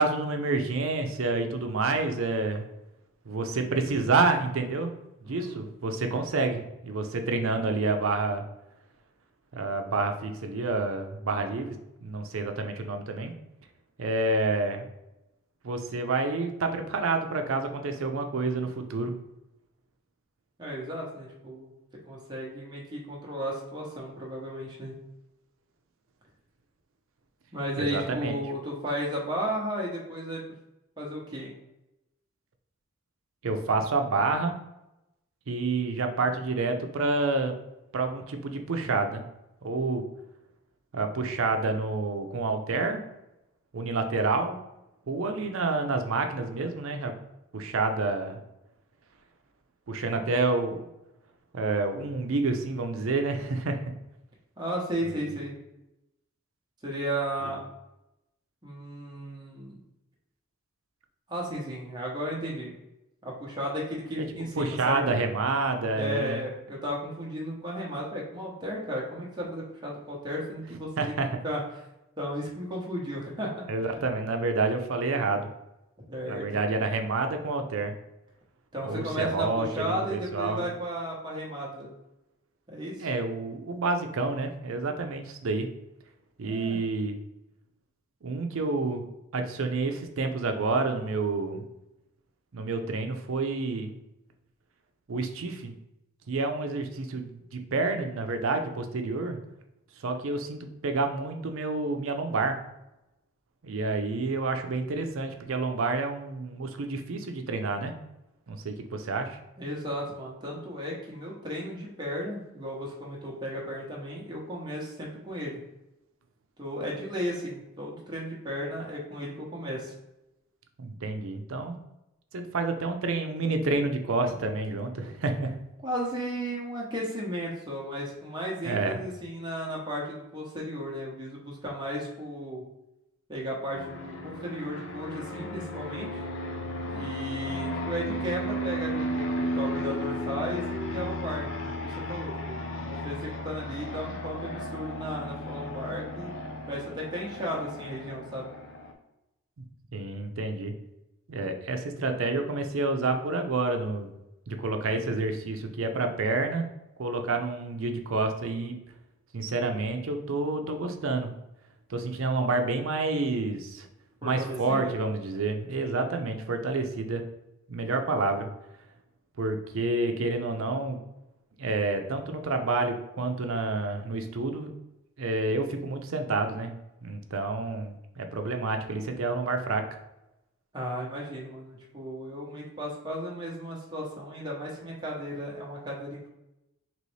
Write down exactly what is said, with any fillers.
caso de uma emergência e tudo mais, é, você precisar, entendeu? Disso, você consegue. E você treinando ali a barra, a barra fixa ali, a barra livre, não sei exatamente o nome também, é, você vai estar tá preparado para caso acontecer alguma coisa no futuro. É, exato, né? Tipo, você consegue meio que controlar a situação, provavelmente, né? Mas aí, Exatamente. tipo, tu faz a barra e depois vai fazer o quê? Eu faço a barra e já parto direto para para algum tipo de puxada. Ou a puxada no, com halter, unilateral, ou ali na- nas máquinas mesmo, né? A puxada, puxando até o, é, o umbigo, assim, vamos dizer, né? Ah, sei, sei, sei. Seria. Hum... Ah, sim, sim. Agora eu entendi. A puxada é aquele que É fica em tipo cima, puxada, certo? remada, É, é, eu tava confundindo com a remada. Falei, com halter, cara? Como é que você vai fazer puxada com halter sendo que você tem que ficar. Então, isso que me confundiu. exatamente. Na verdade, eu falei errado. Na É, verdade, era remada com halter. então você Ou começa na serrote ali do puxada e depois vai pessoal. pra, pra remada. É isso? É, o, o basicão, né? É exatamente isso daí. É. E um que eu adicionei esses tempos agora no meu, no meu treino foi o stiff, que é um exercício de perna, na verdade, posterior, só que eu sinto pegar muito meu, minha lombar. E aí eu acho bem interessante, porque a lombar é um músculo difícil de treinar, né? Não sei o que que você acha. Exato, mano. Tanto é que meu treino de perna, igual você comentou, pega a perna também, eu começo sempre com ele. Tô- é de lei, assim. Todo treino de perna é com ele que eu começo. Entendi. Então, você faz até um treino, um mini treino de costa também junto. Quase um aquecimento só, mas com mais ênfase, É, assim, na, na parte do posterior, né? Eu viso buscar mais, tipo, pegar a parte posterior de coxa, assim, principalmente. E, tipo, aí de quebra, pega ali um pouco de talvez as dorsais e a lombar, como você falou. Você executando ali, dá um pump absurdo na, na sua lombar, que parece até que tá inchado, assim, a região, sabe? sim, entendi. É, essa estratégia eu comecei a usar por agora, no- de colocar esse exercício que é para perna, colocar num dia de costa e, sinceramente, eu tô, tô gostando. Tô sentindo a lombar bem mais, mais forte, Fortalecida? vamos dizer. Exatamente, fortalecida, melhor palavra. Porque, querendo ou não, é, tanto no trabalho quanto na, no estudo, é, eu fico muito sentado, né? Então, é problemático ali você ter a lombar fraca. Ah, imagino, mano. Tipo, eu meio que passo quase a mesma situação, ainda mais que minha cadeira é uma cadeira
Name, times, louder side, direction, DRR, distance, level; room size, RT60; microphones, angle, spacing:
voice 1, 0.0-2.6 3.3-4.9 5.2-8.4 9.5-11.8 12.0-13.3 14.0-14.8 15.6-19.2 27.8-28.4 33.4-34.5 35.5-37.5 37.9-39.2 39.6-40.1 40.9-43.0 43.7-44.6 45.1-47.1 47.5-48.4 49.9-50.9 51.5-53.8 64.2-64.3 64.6-66.4 71.0-71.3 73.7-75.5 76.3-77.9 78.8-80.6 83.0-85.7 86.4-87.2 88.2-89.0 89.3-91.7 92.5-93.9 95.1-95.7 96.3-99.4 100.0-102.6 103.6-107.9 108.5-109.4 120.8-121.7 122.3-125.5 128.6-129.0 149.9-150.7 151.3-154.2 154.5-156.7 157.0-158.8 159.3-161.3 161.9-163.9 164.2-167.2 167.7-168.5 169.4-171.0 171.6-174.7 175.2-176.7 177.0-179.8, right 3 dB, 75° right, 6 dB, 0.5 m, -28 dB
voice 2, 5.2-5.6 20.6-21.7 22.1-24.9 27.5-30.4 31.0-31.5 54.6-55.5 56.8-57.6 58.6-59.8 61.3-62.7 63.2-65.2 65.9-71.1 71.4-71.8 72.2-73.7 73.9-74.0 76.1-76.5 78.7-81.9 82.7-83.1 86.4-86.8 109.6-115.6 116.6-119.9 125.8-132.6 133.3-136.2 136.9-146.3 146.7-148.5 164.2-164.9 165.8-166.0 180.7-186.3, equal, 20° right, -3 dB, 0.8 m, -34 dB
Fixed-wing aircraft airplane, 133.7-148.9, equal, 65° left, 0.6 m, -34 dB
4.1 x 3.0 x 3.2 m, 0.90 s
head